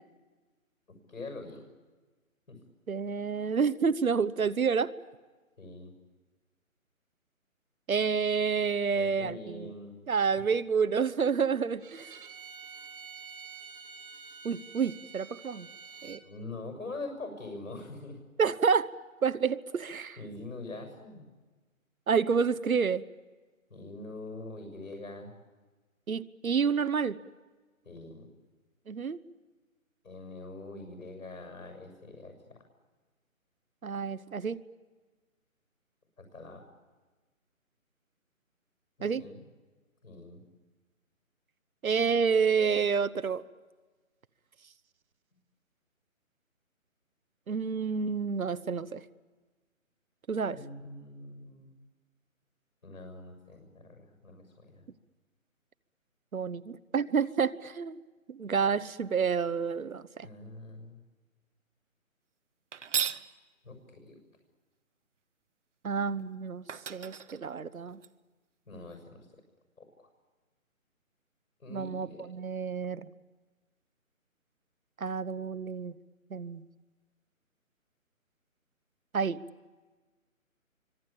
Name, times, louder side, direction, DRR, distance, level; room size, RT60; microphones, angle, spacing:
voice 1, 1.1-1.6 2.5-2.6 5.6-5.9 8.9-9.9 16.2-18.2 20.2-21.3 23.7-25.4 27.8-28.3 30.0-32.6 36.2-36.6 39.2-39.5 40.0-40.4 50.5-51.8 52.8-54.9 58.6-58.7 60.2-61.0 63.6-64.2 68.7-69.4 69.8-70.1 71.6-72.3, left 2 dB, 85° left, 3 dB, 6.8 m, -44 dB
voice 2, 2.9-4.9 7.9-9.7 10.1-12.1 14.4-15.7 16.0-16.2 18.4-18.9 19.2-20.2 22.1-23.0 26.1-27.2 28.9-29.2 33.8-34.6 39.0-39.2 41.8-43.4 47.5-49.0 50.3-50.6 56.3-58.0 58.3-60.3 65.8-66.6 66.9-68.0 71.7-73.1 75.0-75.9 76.3-76.6 79.1-79.4, right 6 dB, 85° right, 16 dB, 1.1 m, -29 dB
Bowed string instrument, 11.8-16.2, right 6 dB, 40° right, 1.7 m, -48 dB
sound 1, 62.7-63.3 66.2-66.3 66.7-68.1, right 7 dB, 60° right, 1.0 m, -35 dB
26.0 x 25.0 x 8.7 m, 1.3 s
figure-of-eight pair, 155°, 41 cm